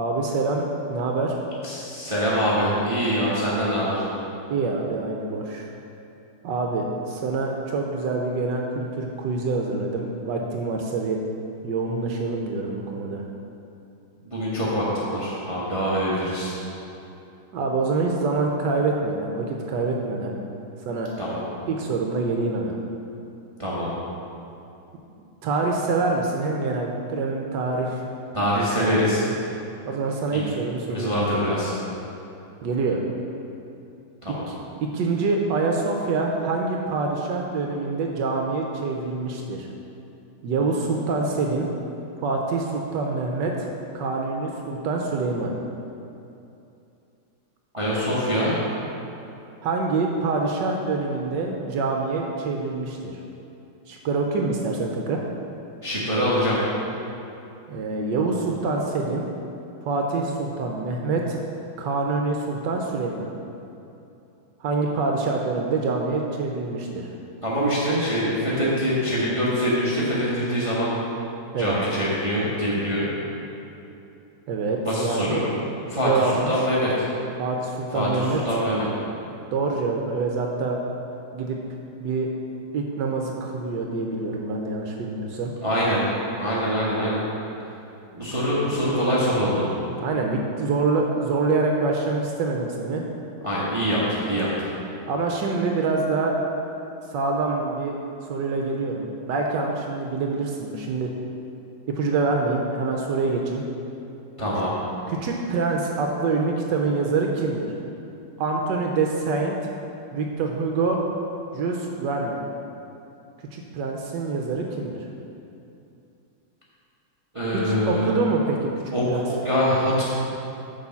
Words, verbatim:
Abi selam, ne haber? Selam abi. İyi abi senden ne haber? İyi abi, aynı boş. Abi sana çok güzel bir genel kültür quiz'i hazırladım. Vaktin varsa bir yoğunlaşalım diyorum bu konuda. Bugün çok vaktim var. Abi devam edebiliriz. Abi o zaman hiç zaman kaybetmeden, vakit kaybetmeden sana Tamam. ilk sorumla geleyim hemen. Tamam. Tarih sever misin? Hem genel kültür hem tarih. Tarih severiz. O zaman sana ilk sorumu İlgimiz soruyorum. vardır biraz. Geliyor. Tamam. İkinci Ayasofya hangi padişah döneminde camiye çevrilmiştir? Yavuz Sultan Selim, Fatih Sultan Mehmet, Kanuni Sultan Süleyman. Ayasofya. Hangi padişah döneminde camiye çevrilmiştir? Şıkları okuyayım mı istersen tekrar? Şıkları alacağım. Ee, Yavuz Sultan Selim, Fatih Sultan Mehmet, Kanuni Sultan Süleyman. Hangi padişah döneminde camiye çevrilmiştir? Tamam işte şey fethettiği, şey bin dört yüz elli üçte fethettiği zaman cami Evet, çevriliyor, deniliyor. evet. Basit soru. Yani Fatih doğru. Sultan Mehmet. Fatih Sultan Fatih Sultan Mehmet Mehmet. doğru cevap. Evet, hatta gidip bir ilk namazı kılıyor diye biliyorum ben de yanlış bilmiyorsam. Aynen. Aynen aynen aynen. Bu soru, bu soru kolay soru oldu. Aynen, bir zorla, zorlayarak başlamak istemedim seni. Aynen iyi yaptın iyi yaptın. Ama şimdi biraz daha sağlam bir soruyla geliyorum. Belki ama şimdi bilebilirsin. Şimdi ipucu da vermeyeyim. Hemen soruya geçeyim. Tamam. Küçük Prens adlı ünlü kitabın yazarı kimdir? Anthony de Saint, Victor Hugo, Jules Verne. Küçük Prens'in yazarı kimdir? Hiç okudun mu Ee, peki Küçük Prens? ok, ya hat,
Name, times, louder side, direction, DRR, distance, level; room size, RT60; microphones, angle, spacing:
voice 1, 0.0-1.4 4.5-5.7 6.4-11.2 11.6-13.2 17.5-20.4 20.9-21.1 21.7-22.7 25.4-28.0 28.8-29.3 29.8-31.2 32.6-33.0 34.5-34.6 34.8-39.7 40.4-41.7 42.2-43.7 43.9-45.5 49.6-53.2 53.9-55.2 57.7-59.2 59.8-61.4 61.8-63.3 64.6-67.1 71.5-71.8 74.5-75.4 76.0-76.5 77.4-78.4 79.5-80.8 81.3-81.6 82.0-82.3 82.7-85.5 90.0-93.0 95.1-96.3 97.1-97.9 98.3-101.1 101.9-103.6 105.1-107.7 108.4-109.7 110.1-111.0 111.5-112.4 113.5-115.0 117.5-118.7 119.1-119.3, right 3 dB, 75° right, 1 dB, 1.3 m, -26 dB
voice 2, 1.6-4.0 14.2-16.5 21.2-21.5 23.6-23.9 28.3-29.2 30.3-30.4 30.9-31.7 34.2-34.4 47.7-48.6 55.8-56.6 67.4-70.9 71.6-73.1 74.8-75.4 75.9-76.9 77.9-78.9 85.6-86.0 86.4-87.2 88.1-89.7 93.4-94.7 104.4-104.7 117.3-118.1 118.9-120.0, equal, 20° right, -8 dB, 1.2 m, -24 dB
6.5 x 5.5 x 7.0 m, 2.8 s
omnidirectional pair, 2.0 m